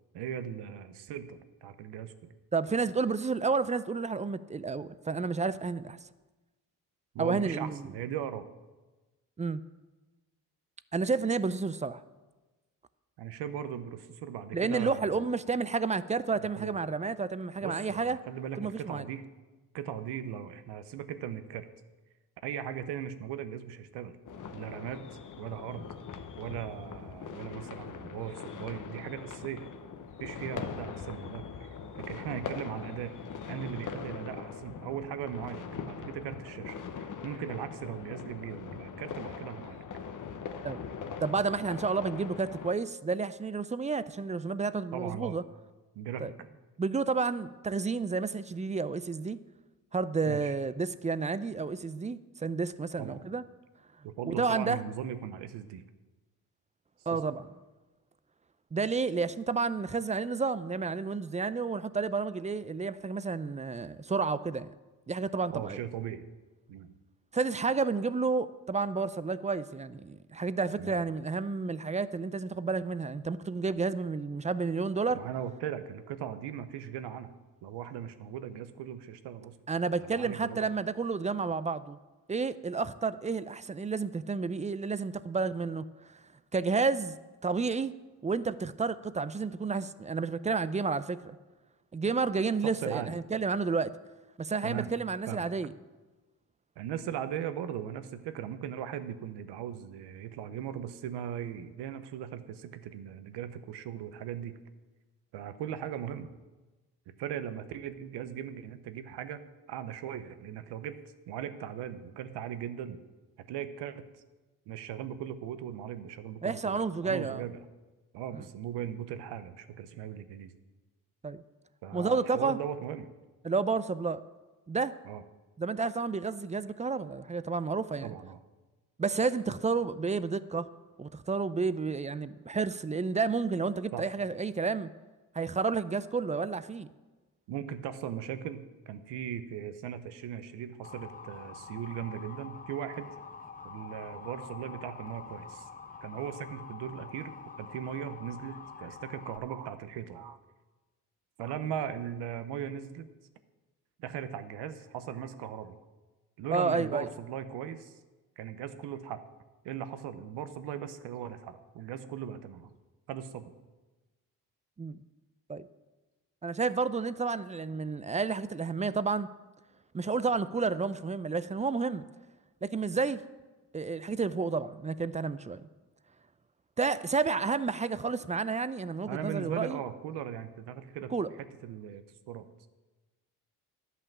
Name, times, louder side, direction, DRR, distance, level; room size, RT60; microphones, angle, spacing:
voice 1, 0.1-2.1 7.1-8.5 13.2-15.1 16.4-16.8 17.6-19.2 19.7-21.7 22.4-24.2 24.5-25.0 25.4-25.9 26.4-29.7 30.2-33.1 33.5-39.8 44.9-45.4 45.9-46.3 50.2-50.5 53.0-53.2 54.0-55.8 57.1-57.2 65.5-66.3 66.7-66.9 70.8-71.0 75.1-77.3 77.6-79.6 80.0-80.7 92.6-93.1 94.6-94.9 95.3-95.4 96.8-104.6 105.3-106.3 107.2-111.0 111.3-113.0 113.5-114.1 114.7-117.6 118.1-120.5 121.8-123.1 125.1-125.2 128.0-128.4 133.9-134.1 137.5-143.1 143.6-145.7 146.0-150.4 151.4-153.1 154.0-155.8 156.4-158.0 158.4-159.2 159.6-162.7 163.1-163.5 179.1-181.1 181.4-182.5, right 10 dB, 85° right, 11 dB, 0.8 m, -38 dB
voice 2, 2.5-6.0 7.2-7.8 9.4-9.6 10.9-12.0 14.5-18.2 18.6-19.0 40.6-40.8 41.2-45.4 46.2-46.3 46.8-49.4 49.9-53.4 54.3-54.8 57.1-57.5 58.7-64.7 65.1-65.8 67.3-75.2 79.7-82.0 82.3-85.9 86.5-87.9 88.2-91.4 91.9-93.9 94.4-95.7 116.4-117.4 118.3-118.4 121.2-121.4 121.9-122.6 123.4-124.2 124.7-124.9 125.6-128.1 129.0-130.7 131.0-134.9 135.3-136.9 156.5-157.1 164.8-165.0 165.5-165.7 166.4-169.3 169.9-172.1 172.6-173.2 173.7-175.7 176.8-179.8 181.1-181.3, right 4 dB, 20° right, 15 dB, 0.4 m, -31 dB
sound 1, 24.2-42.7, left 6 dB, 50° left, 0.9 m, -41 dB
Motor vehicle (road) / Siren, 140.8-149.4, left 5 dB, 20° left, 0.6 m, -46 dB
11.0 x 5.7 x 7.2 m, 1.2 s
supercardioid pair, 60°, 40 cm